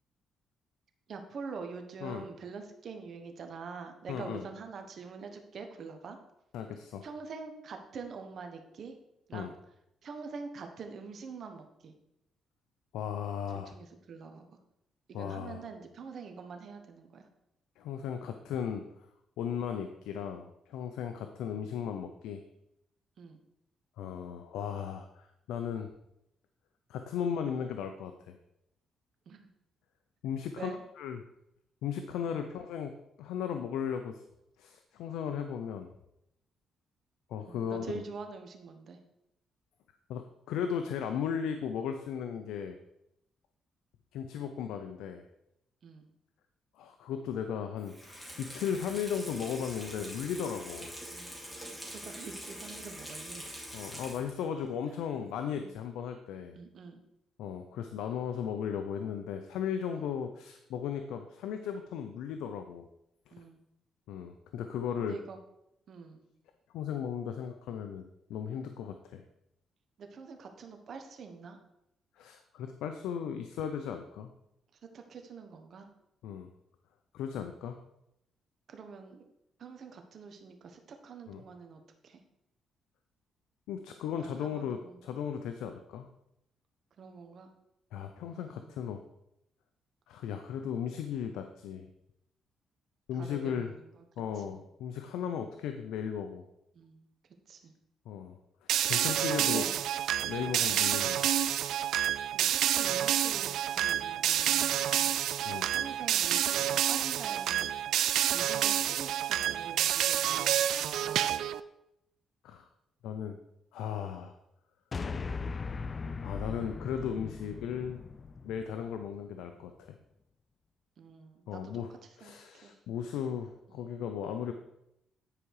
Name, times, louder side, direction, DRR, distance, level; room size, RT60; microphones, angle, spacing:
voice 1, 1.1-6.2 7.0-9.0 9.3-9.6 10.0-11.9 13.6-14.4 15.1-17.3 21.5-21.8 23.2-23.4 29.2-29.5 30.6-30.8 32.3-32.4 37.5-39.0 45.8-46.1 51.1-51.4 51.6-53.5 55.6-55.7 56.5-57.0 59.9-60.1 63.3-63.6 65.0-65.4 65.9-66.3 70.0-71.6 74.8-75.9 78.7-79.3 79.6-82.2 84.2-85.0 87.0-87.5 88.3-88.8 93.1-94.0 94.3-94.6 96.7-97.7 99.4-99.8 100.4-100.6 102.3-105.2 105.7-107.7 108.3-111.2 121.0-122.7 123.7-123.9, right 5 dB, 60° right, 5 dB, 1.3 m, -45 dB
voice 2, 4.1-4.4 6.5-7.0 9.3-9.5 12.9-13.7 15.1-15.6 17.8-18.9 19.4-22.4 24.0-25.9 26.9-28.4 30.2-30.7 31.0-31.2 31.8-32.9 33.2-34.2 34.6-35.9 37.3-37.9 40.1-42.8 44.1-45.3 46.7-50.9 53.7-56.6 57.4-62.9 63.3-63.4 64.1-65.2 66.7-69.2 72.2-74.3 76.2-76.5 77.1-77.8 81.3-81.4 83.7-86.1 87.9-89.0 90.1-91.9 93.1-93.7 94.2-96.4 98.1-99.6 100.2-101.3 105.4-105.7 112.4-112.7 113.0-113.4 113.7-114.3 116.2-118.0 118.4-120.0 121.5-121.9 122.2-124.5, left 8 dB, 90° left, 7 dB, 0.6 m, -36 dB
Water tap faucet / Sink (filling or washing), 47.8-54.5 54.9-55.0, equal, 5° left, 2.9 m, -44 dB
sound 1, 98.7-111.6, right 11 dB, 80° right, 0.3 m, -29 dB
sound 2, 114.9-119.4, left 4 dB, 35° left, 0.4 m, -39 dB
9.9 x 5.0 x 4.8 m, 0.82 s
cardioid pair, 90°, 0 cm